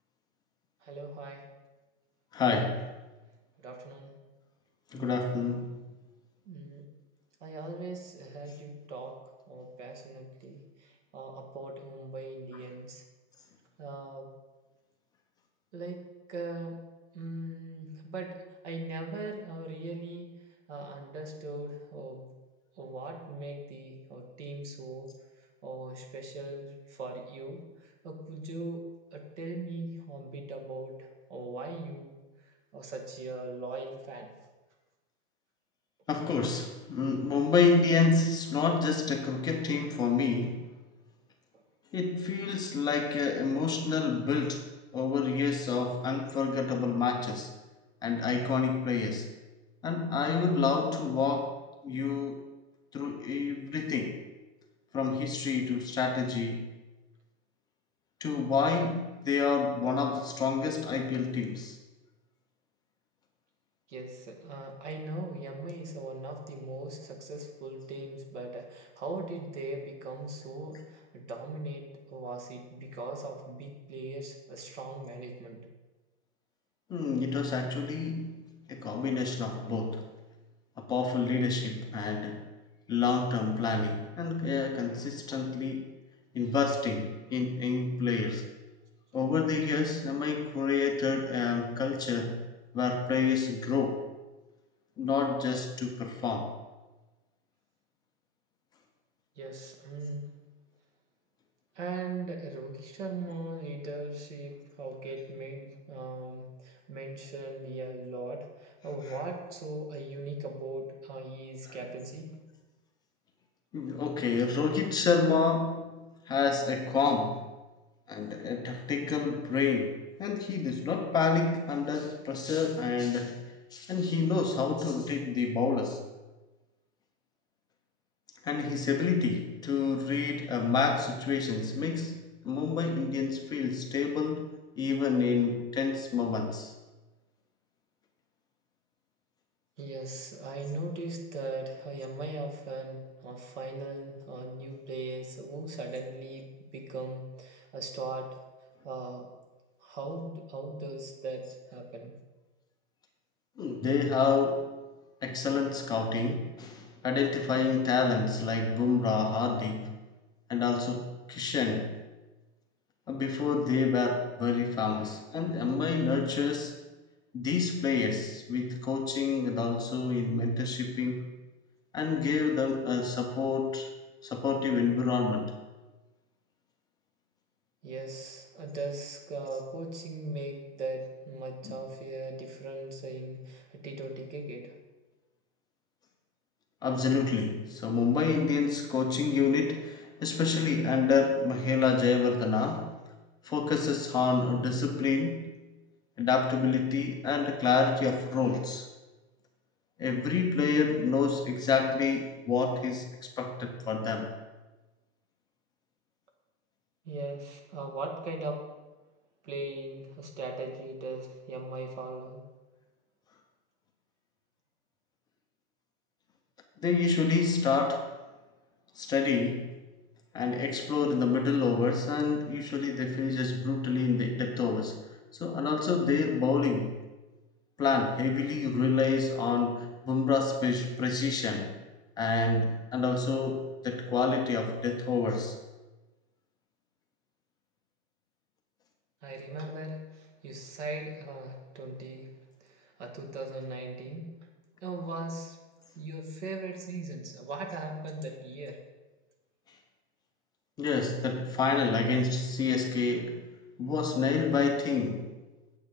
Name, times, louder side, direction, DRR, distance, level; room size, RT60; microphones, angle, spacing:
voice 1, 0.8-1.4 3.6-4.1 6.5-6.9 7.4-9.2 9.5-13.0 13.8-14.3 15.7-16.0 16.3-16.8 17.1-20.3 20.7-22.3 22.8-25.1 25.6-28.8 29.1-32.2 32.7-34.3 41.5-41.6 63.9-75.6 99.4-100.2 101.7-112.4 139.8-148.4 148.8-149.3 149.8-152.1 177.8-184.7 207.0-208.6 209.4-212.4 239.2-242.3 242.6-244.3 244.8-245.6 246.0-248.8, right 2 dB, 90° right, 3 dB, 2.3 m, -39 dB
voice 2, 2.3-2.9 4.9-5.8 36.1-40.6 41.9-44.6 44.9-47.5 48.0-49.3 49.8-51.5 51.8-52.4 52.9-54.2 54.9-56.6 58.2-61.8 76.9-78.4 78.7-80.0 80.8-82.4 82.9-85.8 86.3-88.4 89.1-92.4 92.7-94.0 95.0-96.5 109.0-109.2 111.7-111.9 113.7-115.9 116.3-117.4 118.1-123.4 123.7-126.0 128.4-134.5 134.8-136.7 153.6-154.7 155.2-159.9 160.5-161.9 163.1-166.7 167.3-171.3 171.9-173.9 174.2-175.5 181.6-181.8 186.8-193.0 193.4-195.5 196.2-198.9 200.0-204.3 216.8-218.1 219.0-219.7 220.3-225.0 225.4-227.0 227.8-231.7 232.2-235.6 250.8-253.4 253.8-255.3, left 5 dB, 10° left, 3 dB, 0.5 m, -28 dB
8.5 x 7.6 x 5.1 m, 1.2 s
supercardioid pair, 155°, 34 cm